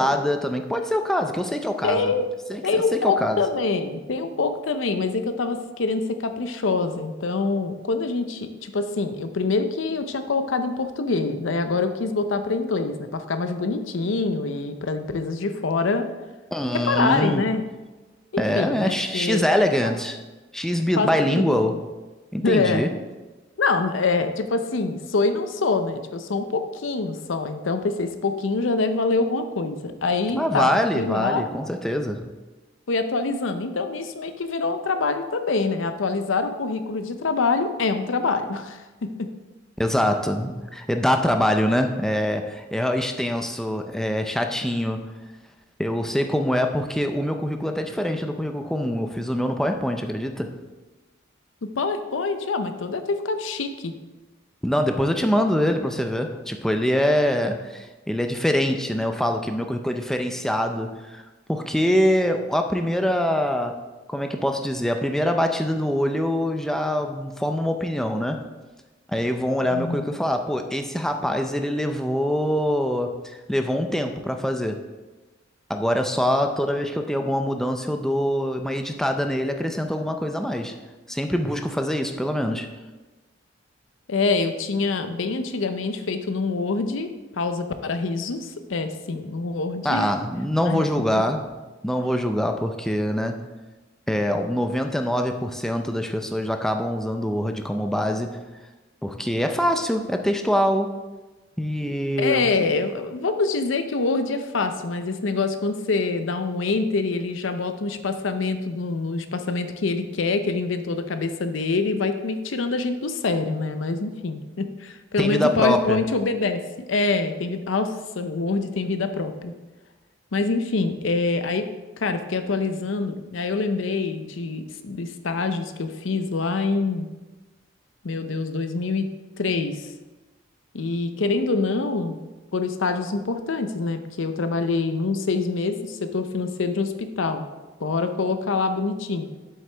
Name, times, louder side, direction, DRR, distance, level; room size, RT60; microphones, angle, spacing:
voice 1, 0.0-2.1 2.5-3.4 16.5-17.4 18.4-20.2 20.5-21.8 22.3-22.9 30.4-32.3 39.8-45.1 45.8-50.5 54.6-61.2 61.5-63.8 64.1-68.4 69.1-74.8 75.7-80.7 81.1-82.7 89.8-91.5 91.8-93.3 94.1-98.4 99.0-100.9 101.6-102.5 115.2-116.0, equal, ahead, 5 dB, 0.4 m, -24 dB
voice 2, 1.8-2.3 2.6-16.1 16.8-17.6 18.3-19.5 21.0-21.4 22.4-22.8 23.6-31.4 32.9-39.3 51.6-53.9 69.7-70.2 84.1-90.1 90.6-90.8 91.1-91.2 102.2-116.6 116.9-119.5 120.3-121.7 122.0-127.1 128.0-129.1 129.4-129.9 130.7-132.2 132.5-137.4 137.8-139.3, left 3 dB, 80° left, 8 dB, 0.6 m, -25 dB
7.8 x 7.8 x 3.4 m, 1.2 s
head